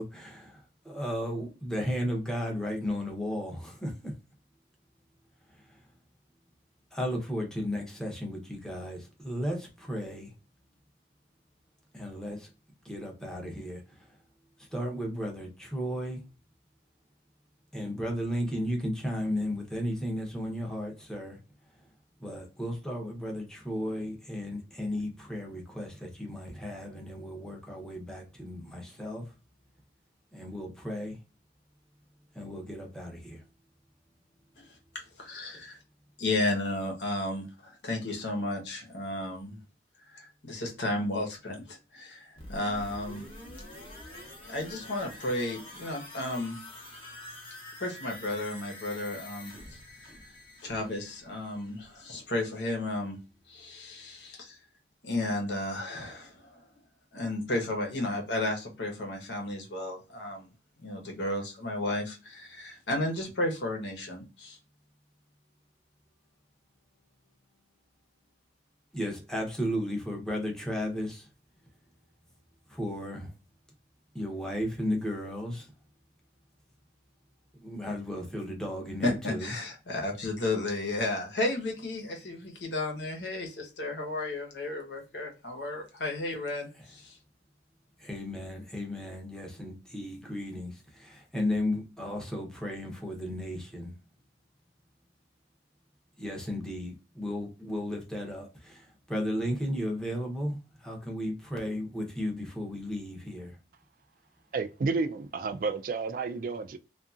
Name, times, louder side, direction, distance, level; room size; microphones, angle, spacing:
voice 1, 0.0-4.1 6.9-10.3 11.9-12.5 12.8-13.8 14.7-16.2 17.7-21.4 22.2-29.2 30.3-31.2 32.3-33.4 68.9-71.3 72.7-73.3 74.1-75.7 77.6-79.5 86.7-86.9 88.0-93.9 96.2-103.6, equal, 5° left, 0.7 m, -34 dB
voice 2, 35.2-35.8 36.2-39.6 40.1-42.2 42.5-43.3 44.5-47.0 47.8-49.5 50.6-53.2 53.5-54.6 55.0-56.6 57.1-60.5 60.8-64.6 79.0-87.2, left 2 dB, 75° left, 1.0 m, -33 dB
sound 1, 42.4-52.1 52.4-52.5, left 1 dB, 30° left, 0.8 m, -46 dB
voice 3, 104.5-106.8, right 4 dB, 50° right, 0.3 m, -31 dB
2.7 x 2.5 x 2.4 m
head